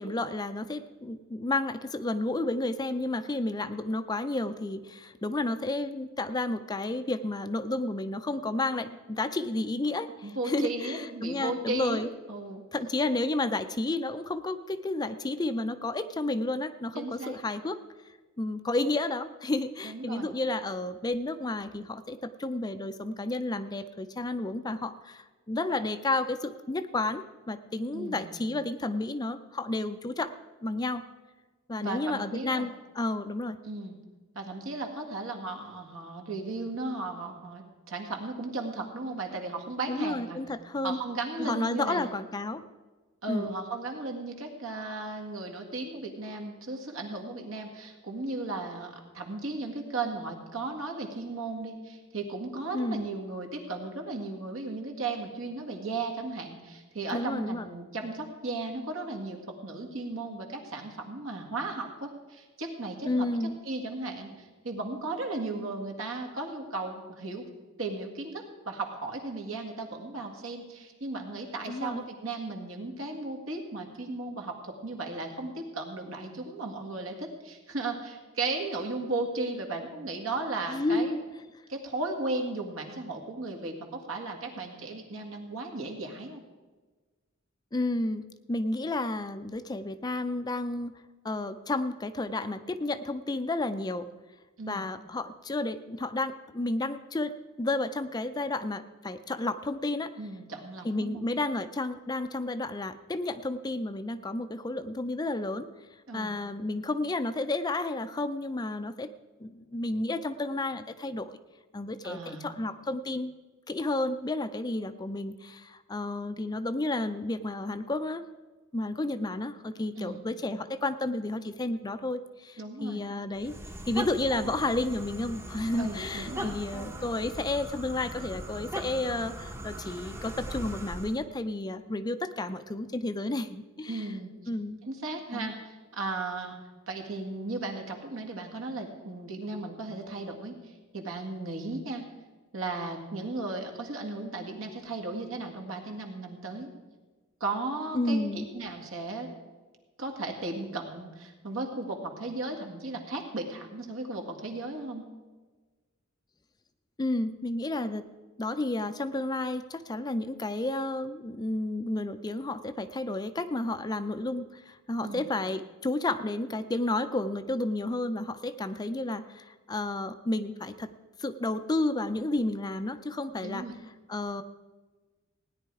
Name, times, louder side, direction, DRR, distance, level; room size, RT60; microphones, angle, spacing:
voice 1, 0.0-12.1 12.7-17.8 18.4-30.3 30.6-31.0 31.7-33.6 39.9-41.0 41.4-42.6 43.3-43.5 52.7-53.0 57.1-57.7 63.0-63.6 71.7-72.0 80.7-81.2 87.7-91.0 91.2-94.1 94.7-100.1 100.8-105.7 106.1-109.1 109.4-111.4 111.7-113.3 113.7-118.3 118.7-123.5 123.9-134.1 134.5-134.8 135.3-135.5 147.9-148.4 157.0-158.1 158.4-170.9 171.2-173.6 174.1-174.4, left 2 dB, 20° left, 11 dB, 0.4 m, -31 dB
voice 2, 10.2-12.6 16.9-17.4 19.8-20.3 27.9-28.4 31.8-32.7 33.6-34.0 34.4-40.4 40.8-42.1 43.2-63.3 63.7-67.4 67.8-81.2 81.7-86.4 94.6-94.9 100.2-101.2 106.1-106.4 112.0-112.4 120.0-120.2 122.6-123.0 125.8-126.5 133.9-134.3 134.8-136.6 136.9-142.1 142.5-146.7 147.4-149.3 150.0-155.1 165.0-165.3 173.4-173.7, right 2 dB, 75° right, 2 dB, 2.0 m, -36 dB
sound 1, 123.3-131.2, equal, 10° right, 0.8 m, -39 dB
16.5 x 10.0 x 4.7 m, 1.3 s
head